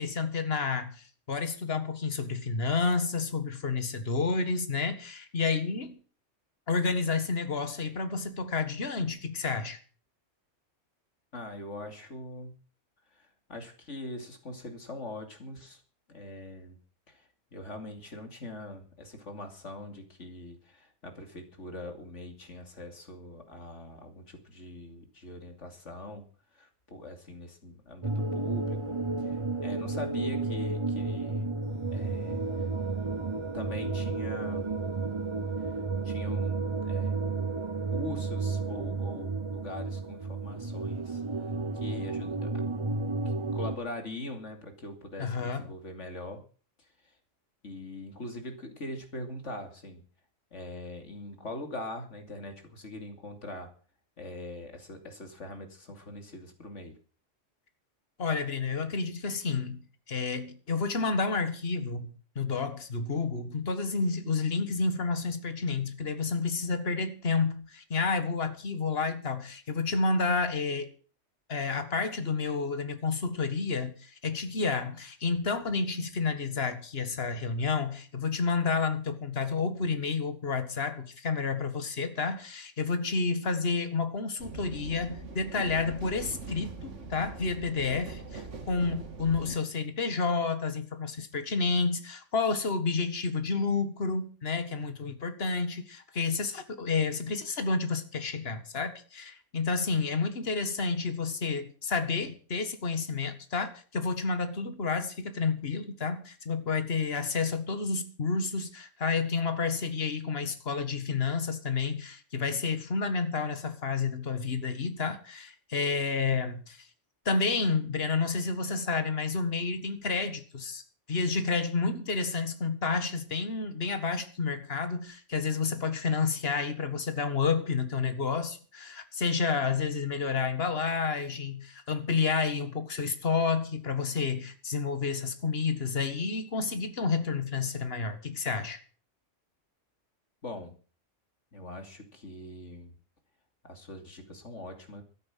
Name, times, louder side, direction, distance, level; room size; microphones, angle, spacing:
voice 1, 0.0-6.0 6.7-9.8 45.2-45.7 58.2-70.9 71.5-116.9 117.3-120.8 121.1-138.8, left 4 dB, 55° left, 1.9 m, -30 dB
voice 2, 11.3-12.5 13.1-15.8 16.1-16.8 17.1-26.3 26.5-31.5 31.9-32.4 33.5-34.9 35.6-35.8 36.0-37.3 37.9-41.2 41.7-42.5 43.2-46.5 47.6-50.0 50.5-53.7 54.2-57.0 140.4-140.7 141.5-142.9 143.6-145.0, left 2 dB, 70° left, 3.1 m, -42 dB
sound 1, 28.0-43.8, right 3 dB, 25° right, 0.8 m, -32 dB
sound 2, 84.4-89.6, right 3 dB, 70° right, 2.3 m, -42 dB
13.5 x 10.0 x 7.5 m
omnidirectional pair, 1.3 m